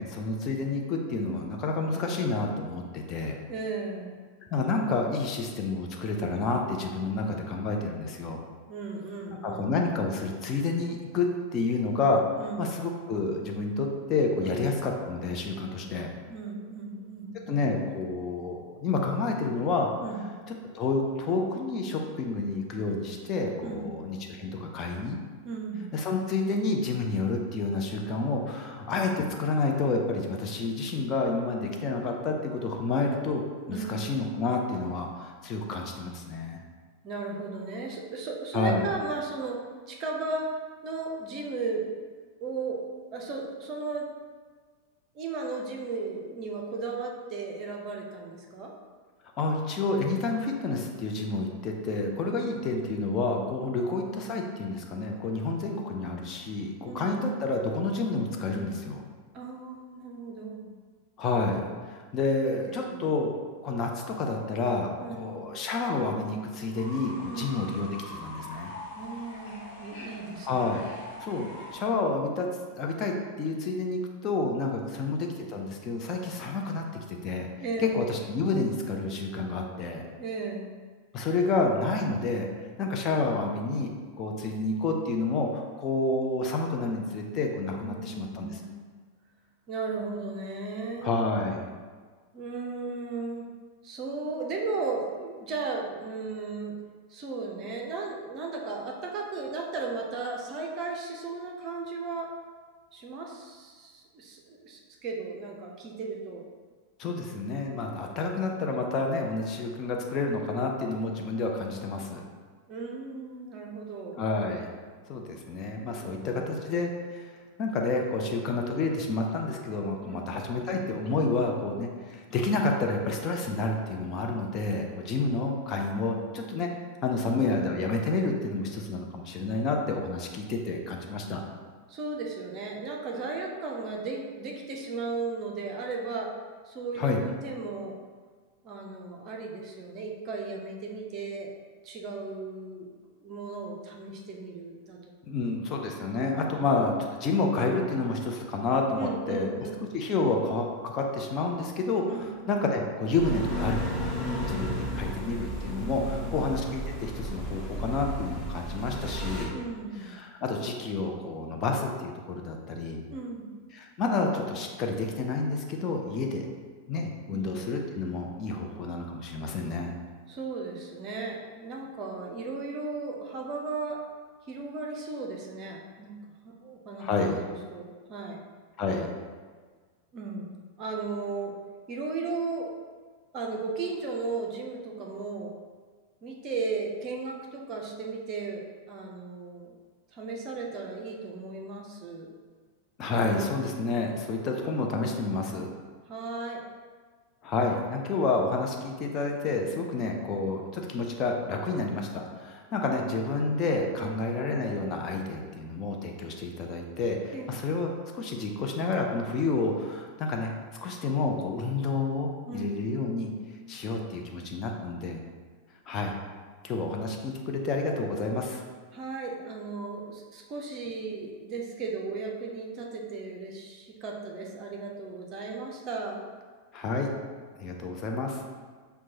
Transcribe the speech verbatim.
そのついでに行くっていうのはなかなか難しいなと思ってて、うん、なんか、なんかいいシステムを作れたらなって自分の中で考えてるんですよ。うんうん、なんかこう何かをするついでに行くっていうのが、うん、まあ、すごく自分にとってこうやりやすかったので習慣として、うんうん、ちょっとねこう今考えてるのは、うん、ちょっと遠くにショッピングに行くようにしてこう日用品とか買いに、うん、でそのついでにジムに寄るっていうような習慣をあえて作らないとやっぱり私自身が今までできてなかったっていうことを踏まえると難しいのかなっていうのは強く感じてますね。なるほどね。そ、そ、それが、はまあ、その近場のジムを、あ、そ、その今のジムにはこだわって選ばれたんですか？あ、一応エニタイムフィットネスっていうジムを行ってて、これがいい点っていうのはこう旅行行った際っていうんですかね、こう日本全国にあるし、こう会員取ったらどこのジムでも使えるんですよ。ああ、なるほど。はい。で、ちょっとこう夏とかだったら、うん。こうシャワーを浴びに行くついでにこうジムを利用できてたんですね。ああ、いい、いいですね。はい。そう、シャワーを浴びたつ、浴びたいっていうついでに行くと、なんかそれもできてたんですけど、最近寒くなってきてて、結構え私湯船に浸かる習慣があって、え、えそれがないので、なんかシャワーを浴びに、こうついでに行こうっていうのも、こう寒くなるにつれて、こうなくなってしまったんです。え、なるほどね。はうーん、そう、でも、じゃあ、うーん、そうよね。なん、なんだか暖かくなったらまた再開しそうな感じはしますすすけど、なんか聞いてると。そうですよね。まあ、暖かくなったらまたね、同じ習慣が作れるのかなっていうのも自分では感じてます。うーん、なるほど。はい。そうですね。まあそういった形で、なんかね、こう習慣が途切れてしまったんですけど、まあこうまた始めたいって思いは、こうね、できなかったらやっぱりストレスになるっていうのもあるので、こうジムの会員をちょっとね、あの寒い間はやめてみるっていうのも一つなのかもしれないなってお話聞いてて感じました。そうですよね。なんか罪悪感がで、できてしまうのであれば、そうはい。いう手も、あの、ありですよね。一回やめてみて、違うものを試してみるだとか。うん、そうですよね。あとまあ、ちょっとジムを変えるっていうのも一つかなと思って、うんうん少し費用はかかかってしまうんですけど、うん。なんかね、こう湯船とかあるとジムに入ってみるっていうのも、こうお話聞いてて一つの方法かなっていうのを感じましたし、うん。あと時期をこう伸ばすっていうところだったり、うん。まだちょっとしっかりできてないんですけど、家でね、運動するっていうのもいい方法なのかもしれませんね。そうですね。なんかいろいろ幅が広がりそうですね。なんかお話はい。聞いてると。はい。はい。うん。あの、いろいろ、あの、ご近所のジムとかも見て、見学とかしてみて、あの、試されたらいいと思います。はい、そうですね。そういったところも試してみます。ははい。な今日はお話聞いていただいて、すごくね、こう、ちょっと気持ちが楽になりました。なんかね、自分で考えられないようなアイデアっていうのも提供していただいて、まあ、それを少し実行しながら、この冬を、なんかね、少しでもこう運動をい。う入れれるん。ようにしようっていう気持ちになったので、はい。今日はお話聞いてくれてありがとうございます。はい。あの、す少しですけど、お役に立てて嬉しかったです。ありがとうございました。はい。ありがとうございます。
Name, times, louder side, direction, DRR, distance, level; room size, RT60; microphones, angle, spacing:
voice 1, 0.0-3.4 4.5-8.4 9.4-12.2 12.6-16.1 17.5-19.9 20.7-25.2 25.9-33.4 33.7-36.6 38.5-38.9 49.4-59.0 61.2-63.3 63.6-68.7 70.5-70.9 71.2-71.5 71.7-72.5 72.7-77.5 77.8-80.0 81.1-82.5 82.8-83.9 84.2-88.6 91.0-91.7 107.0-112.2 114.2-114.7 115.1-117.3 117.6-126.7 127.0-131.4 137.0-137.2 145.3-149.7 149.9-154.2 154.5-159.5 160.1-163.1 163.7-166.5 166.9-169.9 177.0-177.4 178.8-179.1 193.0-195.7 197.4-210.5 210.8-213.3 213.7-215.2 215.9-216.1 216.6-218.6 226.7-227.1 227.6-228.4, left 3 dB, 35° left, 2 dB, 0.5 m, -29 dB
voice 2, 3.5-4.2 8.7-9.6 12.4-12.8 14.4-14.6 16.3-17.6 20.0-20.2 23.6-23.9 25.4-25.9 33.7-34.0 37.0-39.6 39.9-41.9 42.4-42.8 43.1-44.1 45.1-48.7 52.2-52.7 53.6-53.8 56.8-57.1 59.3-60.7 62.5-62.6 62.9-63.1 65.0-65.4 67.3-67.6 68.9-70.6 74.8-75.0 77.6-77.9 80.2-80.7 87.8-88.9 89.7-91.2 92.3-93.5 93.8-96.8 97.1-102.3 102.9-106.5 112.7-114.2 116.0-116.7 120.0-120.4 127.1-127.4 131.9-136.3 136.7-138.0 138.6-141.5 141.8-142.9 143.2-145.0 146.4-146.7 149.0-149.8 152.1-152.4 154.2-154.4 156.0-156.4 159.5-160.1 163.1-163.5 167.3-167.6 170.3-174.0 174.5-176.2 176.4-177.1 177.4-178.4 180.1-181.5 181.9-182.7 183.3-185.5 186.2-189.7 190.1-192.3 196.1-196.6 204.0-204.1 207.3-207.5 212.5-212.7 218.9-226.2, right 4 dB, 35° right, 1 dB, 0.5 m, -36 dB
Fowl / Bird, 66.7-71.8, left 1 dB, 50° left, 1.0 m, -43 dB
sound 1, 153.2-159.5, equal, 10° left, 0.9 m, -33 dB
5.9 x 2.2 x 2.8 m, 1.5 s
figure-of-eight pair, 90°, 0 cm